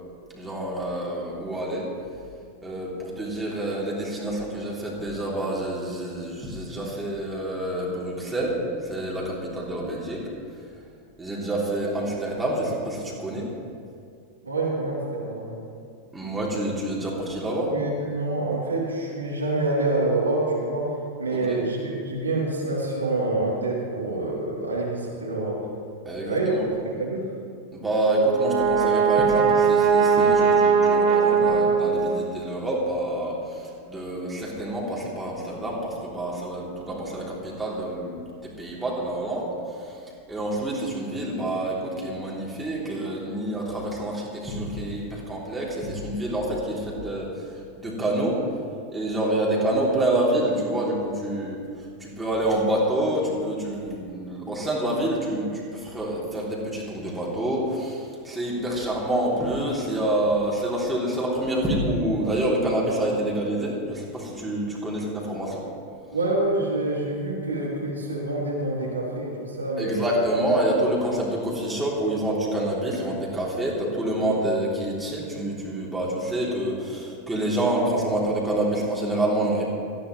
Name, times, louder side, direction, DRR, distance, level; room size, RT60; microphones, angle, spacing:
voice 1, 0.3-1.9 2.6-10.3 11.2-13.5 16.1-17.7 21.3-21.6 26.0-26.7 27.7-48.4 48.9-65.7 69.8-79.7, right 1 dB, 10° right, -5 dB, 3.2 m, -27 dB
voice 2, 14.4-15.6 17.7-20.9 21.2-25.5 26.2-26.5 27.0-27.2 66.1-70.2, right 2 dB, 75° right, -5 dB, 3.3 m, -27 dB
Brass instrument, 28.1-32.5, right 6 dB, 45° right, 1.3 m, -20 dB
18.0 x 13.5 x 3.2 m, 2.3 s
figure-of-eight pair, 90°, 0 cm